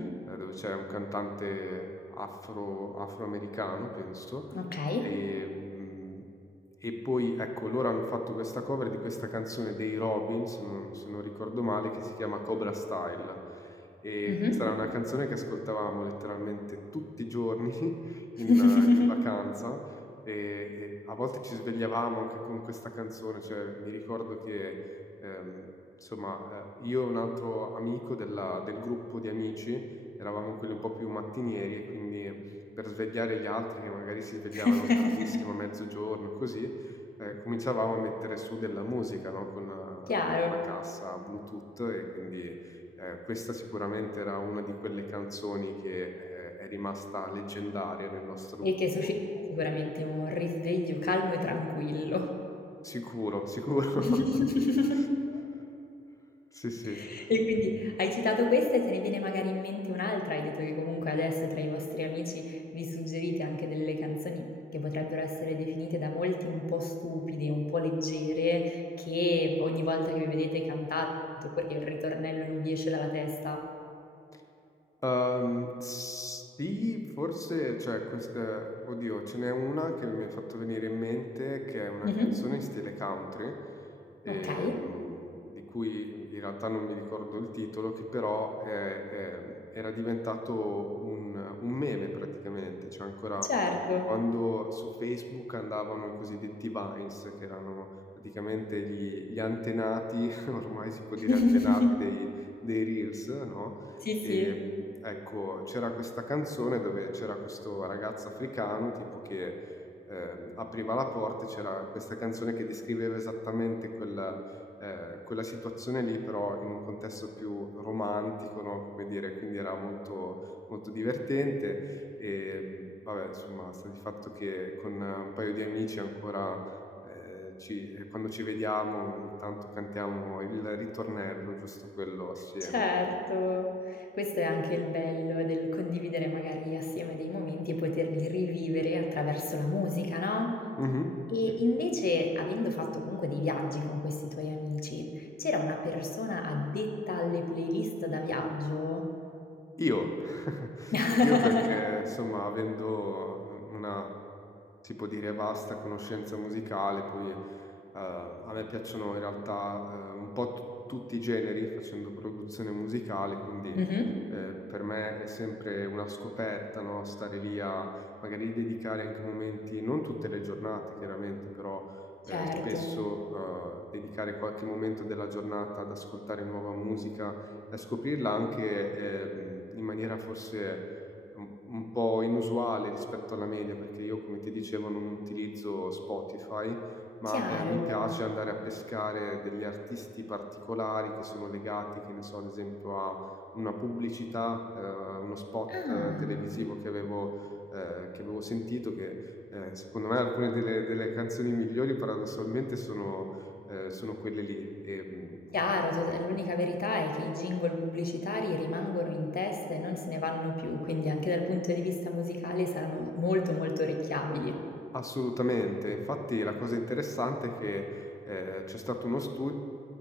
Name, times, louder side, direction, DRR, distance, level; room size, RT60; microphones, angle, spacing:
voice 1, 0.3-4.4 5.0-6.3 6.8-14.3 14.6-19.0 19.2-20.0 20.3-24.7 25.2-25.7 26.0-29.8 30.2-32.4 32.8-34.9 35.2-40.1 40.7-48.7 52.8-54.1 56.5-57.0 75.0-83.8 84.2-93.5 94.1-97.9 98.4-103.9 104.2-109.5 110.1-114.4 114.8-126.8 127.0-132.8 140.8-141.1 141.5-141.6 149.8-150.9 151.2-154.1 154.8-157.7 157.9-160.5 160.9-163.8 164.3-172.0 172.3-180.8 181.3-193.2 193.5-205.4 206.1-206.2 214.9-219.5, left 1 dB, 15° left, 4 dB, 0.8 m, -35 dB
voice 2, 4.5-5.1 14.2-14.6 18.4-19.1 34.5-35.4 40.1-40.6 48.6-49.1 49.5-52.3 54.0-55.4 56.8-64.4 64.7-71.1 71.4-73.6 82.0-82.3 84.3-84.8 93.5-94.1 101.2-101.9 104.0-104.5 132.6-140.5 141.3-149.0 150.9-151.7 163.7-164.1 172.3-172.9 187.3-188.1 195.7-196.6 205.5-214.6, left 2 dB, 55° left, 4 dB, 0.8 m, -30 dB
8.2 x 4.7 x 4.7 m, 2.6 s
cardioid pair, 45°, 19 cm